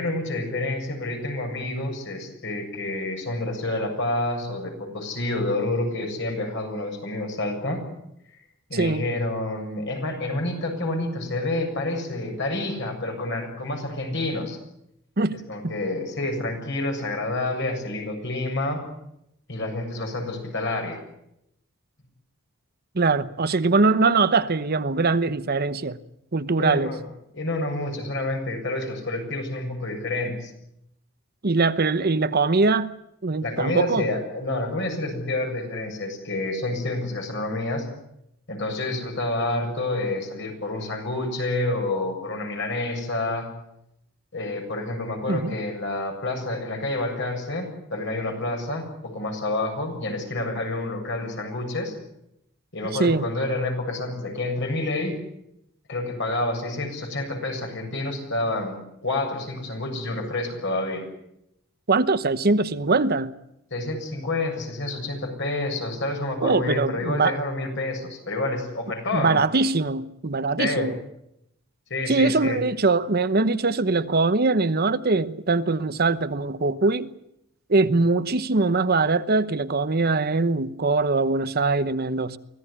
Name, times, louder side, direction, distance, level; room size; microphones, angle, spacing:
voice 1, 0.0-7.8 8.7-14.6 15.5-18.8 19.5-21.0 26.6-27.0 27.3-30.5 33.4-37.9 38.5-43.5 44.3-51.9 52.7-55.2 55.9-61.1 63.7-69.4 70.6-70.9 71.9-72.6, left 2 dB, 60° left, 7.3 m, -28 dB
voice 2, 8.7-9.0 15.2-15.3 15.6-15.7 22.9-26.0 26.3-27.0 31.4-32.9 33.2-34.1 45.3-45.6 53.0-53.3 61.9-63.3 66.4-67.4 69.1-71.0 72.1-77.1 77.7-82.4, right 3 dB, 50° right, 1.0 m, -22 dB
24.5 x 17.0 x 10.0 m
head